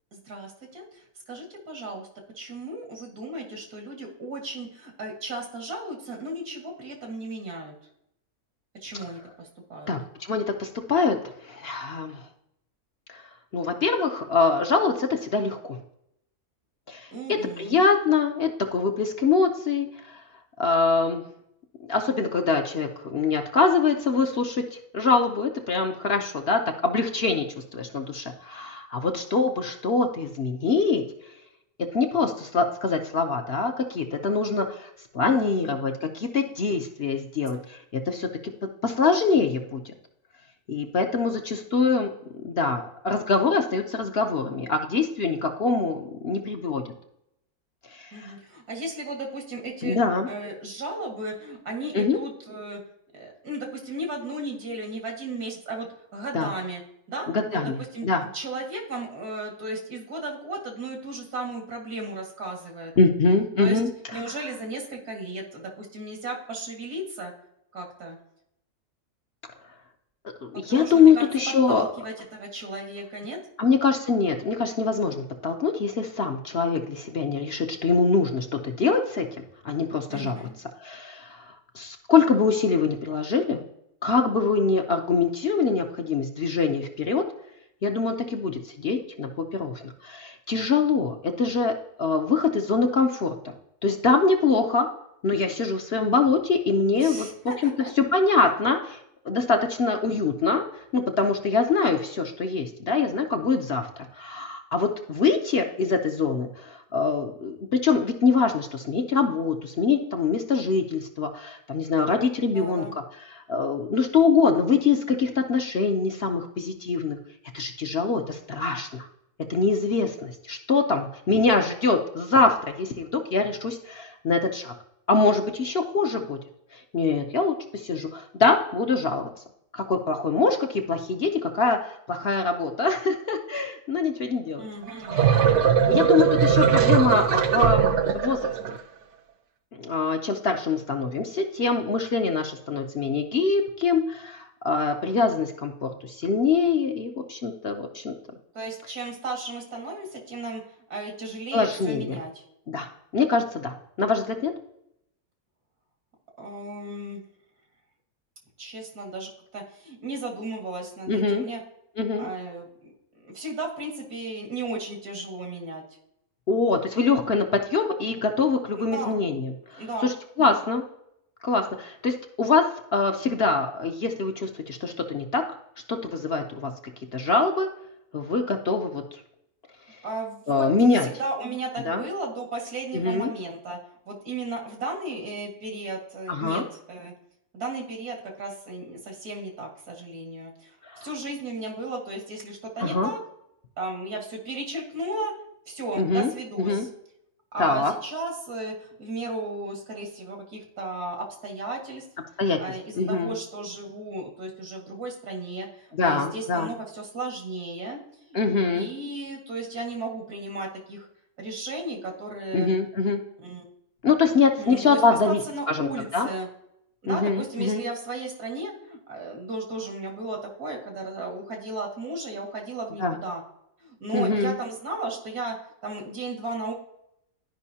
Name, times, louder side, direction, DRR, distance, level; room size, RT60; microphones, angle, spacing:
voice 1, 0.1-2.1 2.4-7.8 8.8-9.9 17.1-17.9 35.3-35.7 48.1-50.0 50.3-52.8 53.1-55.9 56.1-56.8 57.1-58.1 58.3-62.9 63.6-63.8 64.1-67.3 67.7-68.2 70.7-71.3 71.7-73.4 80.1-80.6 96.9-97.6 112.5-112.9 134.6-135.1 148.5-150.6 150.9-152.3 156.4-157.2 158.6-161.6 162.2-162.9 163.2-165.8 168.8-169.2 169.7-170.1 170.5-170.6 180.0-183.8 184.1-186.6 186.9-187.1 187.5-193.2 193.8-195.3 195.7-196.9 197.5-202.0 202.6-208.0 208.3-208.4 208.7-211.1 211.4-212.7 213.4-213.6 214.6-216.5 217.0-223.4 223.8-225.6 225.8-226.7, right 2 dB, 90° right, 1 dB, 2.4 m, -35 dB
voice 2, 9.9-11.2 11.4-12.2 13.1-13.2 13.5-15.8 16.9-20.2 20.6-21.2 21.9-24.6 24.9-27.4 27.7-31.0 31.9-34.9 35.1-37.8 38.1-38.3 38.8-39.9 40.7-42.1 42.4-46.8 47.9-48.3 49.8-50.3 51.9-52.2 56.3-56.5 57.3-58.2 63.0-64.2 70.4-71.8 73.6-79.3 79.6-80.5 80.8-83.6 84.0-87.2 87.8-93.5 93.8-94.9 95.2-99.0 99.3-100.6 100.9-112.8 113.3-117.2 117.5-119.1 119.5-124.7 125.1-126.4 126.7-129.3 129.7-134.6 135.1-135.5 135.9-138.5 139.7-148.1 151.5-152.2 152.7-154.5 161.1-161.4 162.0-162.3 166.5-170.8 171.4-172.6 172.9-175.4 175.9-176.7 177.1-177.7 178.1-179.0 180.5-181.1 181.8-182.0 182.9-183.3 186.3-186.6 190.9-191.0 192.8-193.1 196.0-196.3 196.6-196.9 197.6-197.9 202.4-202.6 203.0-203.3 205.9-206.7 208.3-208.9 212.5-213.2 214.0-215.4 215.7-216.3 217.1-217.8 223.0-223.2 224.1-224.6, left 4 dB, 55° left, 4 dB, 0.8 m, -24 dB
sound 1, 134.9-138.8, right 8 dB, 60° right, 0.8 m, -20 dB
11.5 x 5.3 x 2.8 m, 0.78 s
omnidirectional pair, 1.6 m